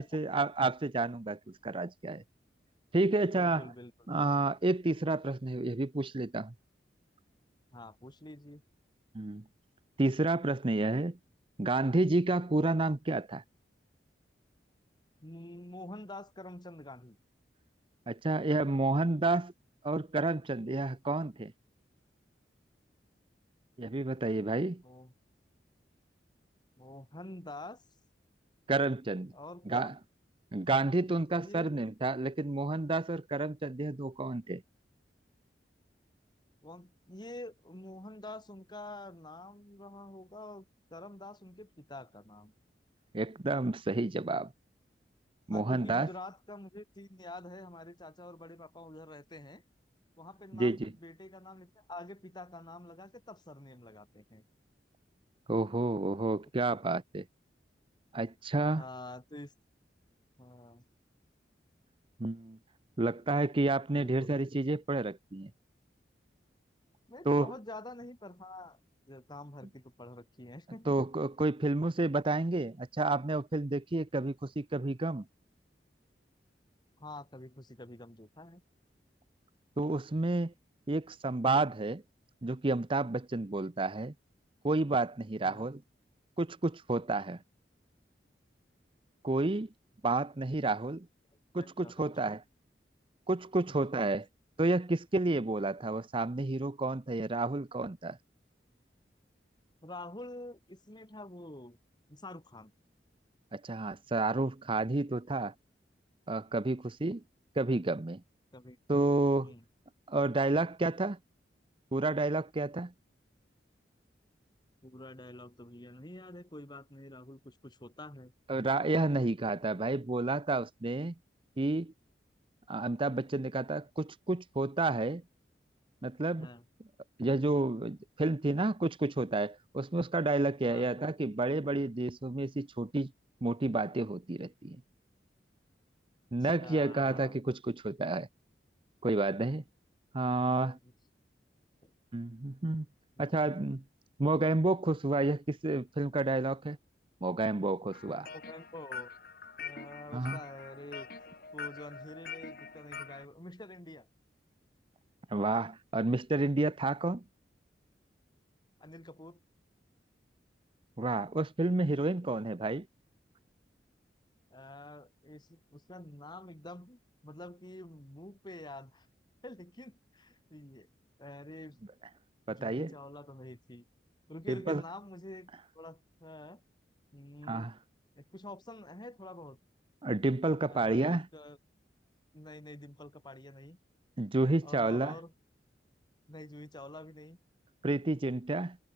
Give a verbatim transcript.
से आ- आपसे जानूंगा कि उसका राज क्या है। ठीक है, अच्छा। बिल्कुल बिल्कुल। आ, एक तीसरा प्रश्न है, यह भी पूछ लेता हूँ। हाँ पूछ लीजिए। हम्म, तीसरा प्रश्न यह है, गांधी जी का पूरा नाम क्या था? मो- मोहनदास करमचंद गांधी। अच्छा, यह मोहनदास और करमचंद यह कौन थे? यह भी बताइए भाई। मो, मोहनदास करमचंद। और गा, करम। गांधी तो उनका चलिए। सरनेम था, लेकिन मोहनदास और करमचंद यह दो कौन थे? कौन ये? मोहनदास उनका नाम रहा होगा और करमदास उनके पिता का नाम। एकदम सही जवाब। हाँ क्योंकि मोहनदास। गुजरात का मुझे सीन याद है, हमारे चाचा और बड़े पापा उधर रहते हैं। वहां पे जी नाम जी। बेटे का नाम लिखते हैं, आगे पिता का नाम लगा के तब सरनेम लगाते हैं। ओहो। ओहो, क्या बात है। अच्छा। हाँ तो इस हाँ। हम्म, लगता है कि आपने ढेर बिल्कुल। सारी चीजें पढ़ रखी हैं। नहीं तो बहुत ज्यादा नहीं, पर हाँ जो काम भर की तो पढ़ रखी है। तो को, कोई फिल्मों से बताएंगे? अच्छा, आपने वो फिल्म देखी है, कभी खुशी कभी गम? हाँ कभी खुशी कभी गम देखा है। तो उसमें एक संवाद है जो कि अमिताभ बच्चन बोलता है, कोई बात नहीं हाँ राहुल, कुछ कुछ होता है। कोई बात नहीं राहुल, कुछ कुछ होता है। कुछ कुछ होता है। तो यह किसके लिए बोला था? वो सामने हीरो कौन था? यह राहुल कौन था? राहुल इसमें था वो शाहरुख खान। अच्छा हाँ, शाहरुख खान ही तो था। अ, कभी खुशी कभी गम में। कभी। तो हम्म। और डायलॉग क्या था? पूरा डायलॉग क्या था? पूरा डायलॉग तो भैया नहीं याद है, कोई बात नहीं राहुल कुछ कुछ होता है। रा, यह नहीं कहा था भाई, बोला था उसने कि अमिताभ बच्चन ने कहा था कुछ कुछ होता है। मतलब हाँ यह जो फिल्म थी ना, कुछ कुछ होता है, उसमें उसका डायलॉग क्या हाँ। यह था कि बड़े बड़े देशों में ऐसी छोटी मोटी बातें होती रहती हैं। न अच्छा। कि यह कहा था कि कुछ कुछ होता है। कोई बात नहीं। हाँ। हम्म, हम्म। अच्छा, मोगैम्बो खुश हुआ, यह किस फिल्म का डायलॉग है? मोगैम्बो खुश हुआ। मोगैम्बो आ, हाँ। उसका है, अरे वो जो अंधेरे में दिखता नहीं दिखाई, मिस्टर इंडिया। वाह, और मिस्टर इंडिया था कौन? अनिल कपूर। वाह, उस फिल्म में हीरोइन कौन है भाई? आ, इस उसका नाम एकदम मतलब कि मुंह पे याद है लेकिन ये, अरे जूही बताइए। चावला तो नहीं थी। रुकिए रुकिए सिंपल। नाम मुझे थोड़ा सा हाँ। हम्म, कुछ ऑप्शन है थोड़ा बहुत। डिम्पल आ, कपाड़िया। एक नहीं नहीं डिम्पल कपाड़िया नहीं। जूही चावला। और नहीं जूही चावला भी नहीं। प्रीति जिंटा।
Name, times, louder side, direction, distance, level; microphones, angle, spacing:
voice 1, 0.0-2.2 2.9-3.7 4.1-6.5 9.1-9.4 10.0-11.2 11.6-13.4 18.1-19.5 19.8-21.5 23.8-24.8 28.7-29.3 29.7-29.9 30.5-34.6 43.1-44.5 45.5-46.1 50.5-50.9 55.5-57.2 58.1-58.8 62.2-62.6 63.0-65.5 67.3-67.5 70.9-75.2 79.8-80.5 80.9-82.0 82.4-84.1 84.6-85.8 86.4-87.4 89.2-89.7 90.0-91.1 91.5-92.4 93.3-94.3 94.6-98.2 103.5-105.5 106.3-107.2 107.6-108.2 108.9-109.5 110.1-111.2 111.9-112.9 118.5-121.1 121.6-121.9 122.7-125.2 126.0-126.5 127.2-133.1 133.4-134.8 136.3-138.3 139.0-139.6 140.1-140.8 142.1-142.9 143.2-143.8 144.2-146.8 147.2-148.3 150.1-150.4 155.3-157.2 161.0-162.8 172.5-172.9 174.5-174.8 177.5-177.7 180.0-181.3 184.2-185.2 187.8-188.8, right 2 dB, 30° right, 0.7 m, -30 dB
voice 2, 3.3-3.9 7.7-8.6 15.2-17.2 24.8-25.1 26.8-27.8 29.3-30.0 31.1-31.7 36.6-40.7 40.9-42.5 45.5-49.6 50.2-54.4 58.6-59.5 60.4-60.9 63.9-64.3 67.1-68.8 69.1-70.9 77.0-78.6 85.4-85.7 91.6-92.1 93.7-93.8 99.8-101.8 102.1-102.7 108.5-108.8 109.4-109.6 114.8-118.3 126.4-126.6 130.7-130.9 136.6-137.4 140.6-140.8 141.8-141.9 143.2-143.4 148.1-149.1 149.6-154.1 158.8-159.4 164.5-169.1 169.4-170.9 171.2-171.8 172.5-173.8 174.3-176.6 177.1-177.7 178.2-179.6 180.7-181.6 182.3-183.8 184.6-185.3 186.3-187.4, left 1 dB, 25° left, 3.9 m, -47 dB
sound 1, 147.9-153.3, left 6 dB, 60° left, 6.9 m, -44 dB
head